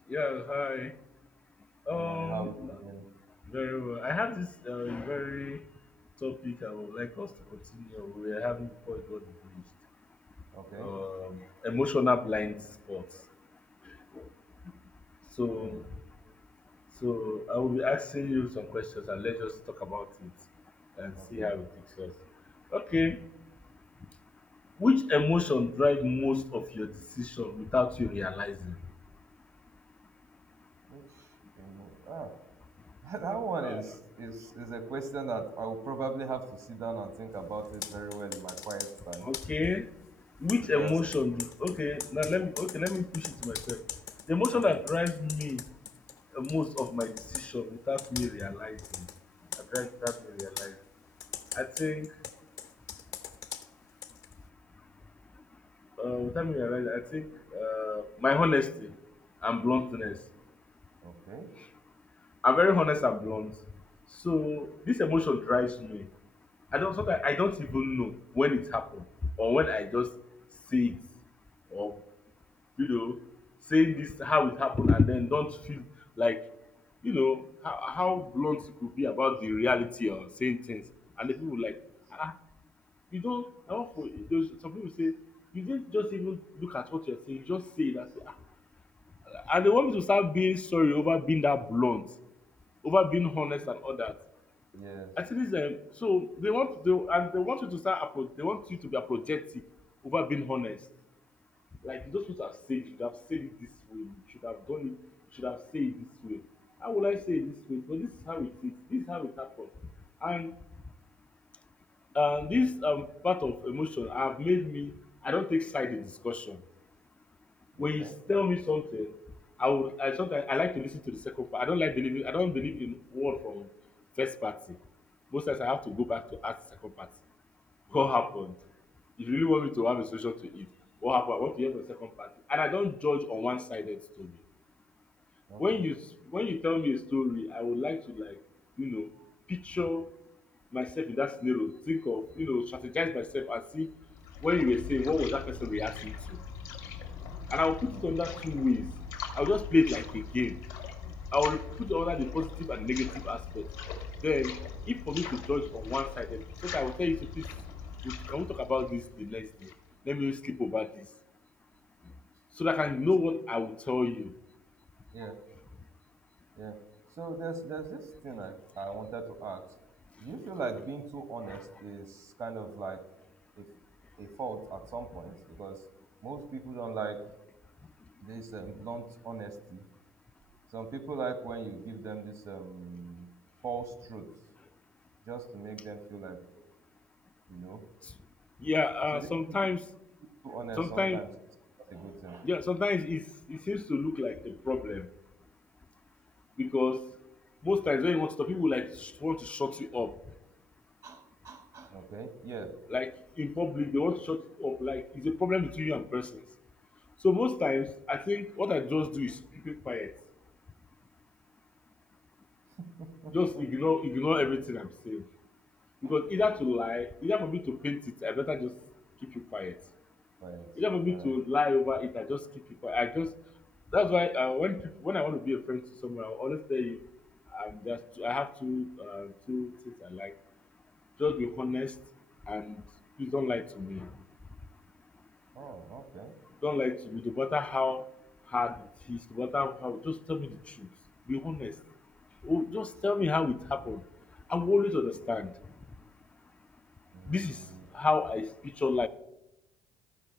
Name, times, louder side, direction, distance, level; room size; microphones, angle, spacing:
voice 1, 0.1-0.9 1.9-2.7 3.5-5.6 6.2-9.2 10.8-13.0 13.9-14.3 15.4-15.8 17.0-20.3 21.0-21.7 22.0-22.1 22.7-23.2 24.8-28.8 33.6-33.8 39.2-39.9 40.4-43.8 44.3-45.6 46.3-49.1 49.7-50.7 51.5-52.1 56.0-58.9 59.4-60.2 61.6-61.7 62.4-63.5 64.1-66.1 66.7-69.0 69.4-70.1 70.7-71.0 71.7-72.0 72.8-73.2 73.7-75.9 76.2-76.4 77.0-80.8 81.2-81.8 82.1-82.3 83.1-85.1 85.5-88.3 89.3-92.1 92.8-94.2 95.2-99.4 100.0-100.8 101.8-103.5 103.9-104.2 104.4-104.9 105.3-106.0 106.2-106.4 106.8-109.7 110.2-110.5 112.1-114.9 115.2-116.6 117.8-119.1 119.6-123.7 124.2-124.6 125.3-126.6 126.8-127.1 127.9-128.5 129.2-130.7 131.0-134.3 135.6-136.0 136.3-138.4 138.8-139.1 139.5-140.1 140.7-143.9 144.4-146.4 147.5-148.9 149.3-150.6 151.3-153.7 154.2-154.6 154.9-157.4 158.0-159.7 160.1-161.1 162.6-164.3 171.5-171.6 188.0-188.1 188.6-189.8 190.8-191.2 192.4-195.1 196.6-197.0 197.6-200.2 202.9-203.1 203.4-206.4 207.2-209.4 209.6-210.1 213.3-215.3 216.0-218.7 219.2-219.8 220.8-222.5 222.8-223.3 223.9-227.0 227.5-230.4 231.2-231.9 232.5-232.8 233.2-234.1 236.6-238.1 238.5-240.9 241.3-241.8 242.4-244.0 244.5-245.5 247.3-247.6 247.9-249.1, left 3 dB, 15° left, 0.4 m, -30 dB
voice 2, 1.9-3.0 10.5-10.9 15.5-15.8 16.2-16.3 21.1-21.6 26.8-27.1 30.9-31.3 31.5-32.3 33.0-39.3 40.6-41.0 44.5-44.8 57.3-57.4 61.0-61.5 78.0-78.1 94.7-95.2 117.8-118.1 135.5-135.8 147.9-148.1 165.1-165.4 166.6-166.8 167.1-169.6 170.2-173.0 173.6-173.7 174.2-175.8 176.2-177.2 178.2-179.9 180.7-183.3 183.6-184.3 185.3-186.7 187.5-187.8 189.1-189.5 190.4-191.3 191.8-192.5 201.0-202.7 212.8-213.6 216.0-216.2 220.4-220.7 221.1-221.4 235.5-236.3 247.1-247.9, right 4 dB, 50° right, 1.2 m, -40 dB
Computer keyboard, 37.6-39.6 40.5-46.2 46.4-47.5 48.0-48.5 48.8-49.2 49.5-50.7 51.2-54.3, left 9 dB, 55° left, 0.7 m, -41 dB
sound 1, 143.9-159.9, left 6 dB, 80° left, 1.4 m, -41 dB
13.5 x 4.7 x 4.4 m
hypercardioid pair, 70°, 7 cm